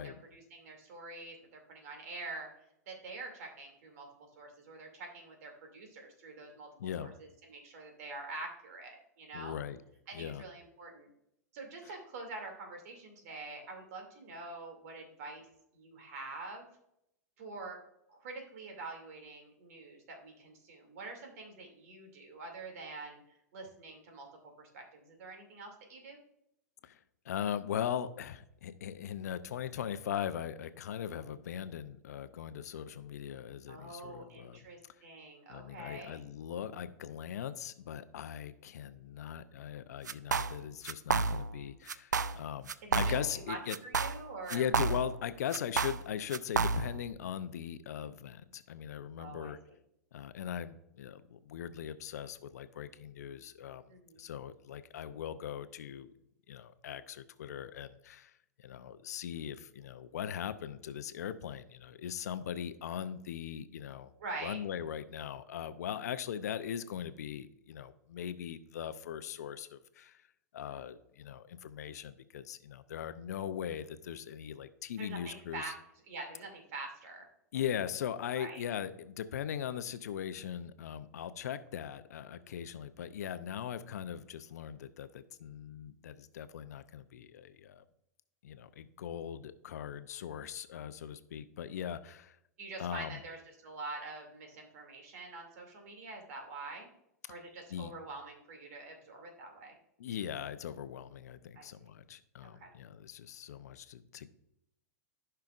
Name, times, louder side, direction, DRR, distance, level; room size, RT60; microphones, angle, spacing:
voice 1, 0.0-2.5 2.9-6.7 7.0-9.6 10.1-11.1 11.5-15.5 15.7-16.7 17.4-17.8 18.1-23.2 23.5-26.2 33.7-36.2 42.8-44.7 49.2-49.5 53.9-54.3 64.2-64.6 75.0-75.8 76.1-77.3 78.4-78.6 82.4-82.6 92.6-96.9 97.3-99.7 101.5-101.9 102.4-102.7, right 3 dB, 60° right, 2 dB, 2.6 m, -46 dB
voice 2, 6.8-7.1 9.3-9.8 10.1-10.4 11.8-11.9 26.8-27.0 27.2-34.6 35.5-43.8 44.5-49.6 50.1-53.8 54.2-56.1 56.5-58.3 58.6-64.1 64.4-70.2 70.5-75.7 77.5-87.8 88.4-92.4 92.8-93.2 97.3-97.4 97.7-97.9 100.0-104.3, left 9 dB, 70° left, 13 dB, 0.6 m, -40 dB
sound 1, 40.1-40.6 40.8-41.6 41.9-42.4 42.7-43.4 43.7-45.2 45.5-47.0, right 4 dB, 85° right, 0.4 m, -31 dB
14.0 x 5.7 x 2.5 m, 0.79 s
hypercardioid pair, 100°, 9 cm